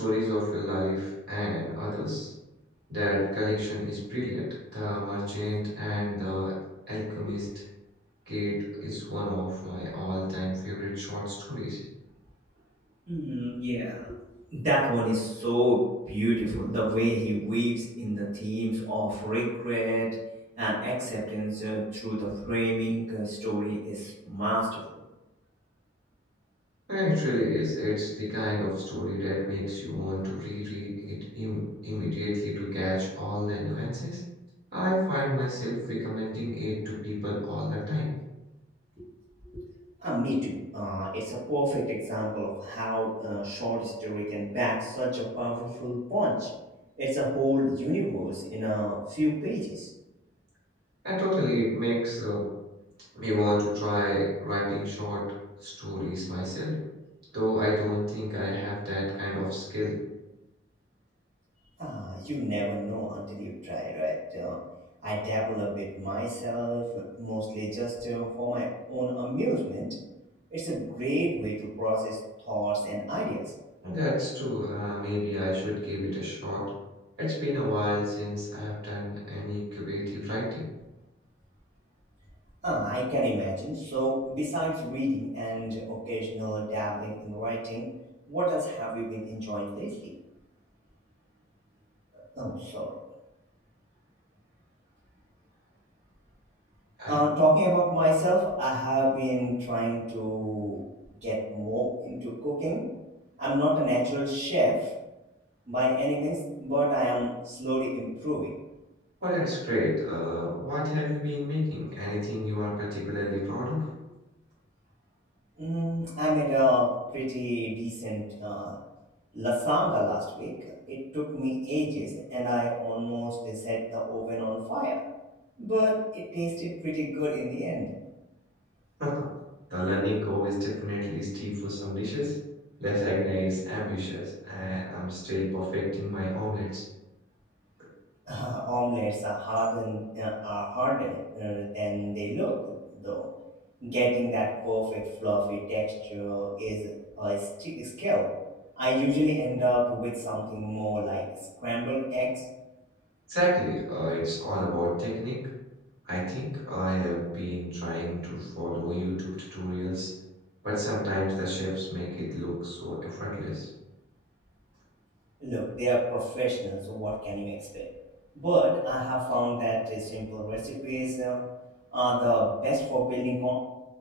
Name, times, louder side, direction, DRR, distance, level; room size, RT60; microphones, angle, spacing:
voice 1, 0.0-2.3 2.9-4.5 4.7-6.6 6.9-7.6 8.3-11.9 26.9-34.2 34.7-38.1 51.0-52.4 53.1-55.2 55.6-56.8 57.3-60.0 73.8-76.6 77.2-80.7 97.0-97.2 109.2-113.9 129.0-129.3 129.7-132.4 132.8-136.9 153.3-155.5 156.0-160.2 160.6-163.7, left 1 dB, 60° right, -8 dB, 1.2 m, -30 dB
voice 2, 13.1-14.1 14.5-15.8 16.1-20.1 20.6-24.8 39.0-39.1 39.5-39.6 40.0-46.5 47.0-49.9 61.8-64.6 65.0-69.9 70.5-72.2 72.4-73.4 82.6-87.8 88.3-90.1 92.3-92.9 97.1-100.8 101.2-102.8 103.4-104.9 105.7-108.5 115.6-118.7 119.3-120.5 120.9-124.9 125.6-127.8 138.3-143.2 143.8-148.2 148.8-151.2 151.6-152.4 165.4-167.8 168.3-171.4 171.9-173.5, equal, 40° right, -12 dB, 0.8 m, -29 dB
2.2 x 2.1 x 3.0 m, 0.99 s
head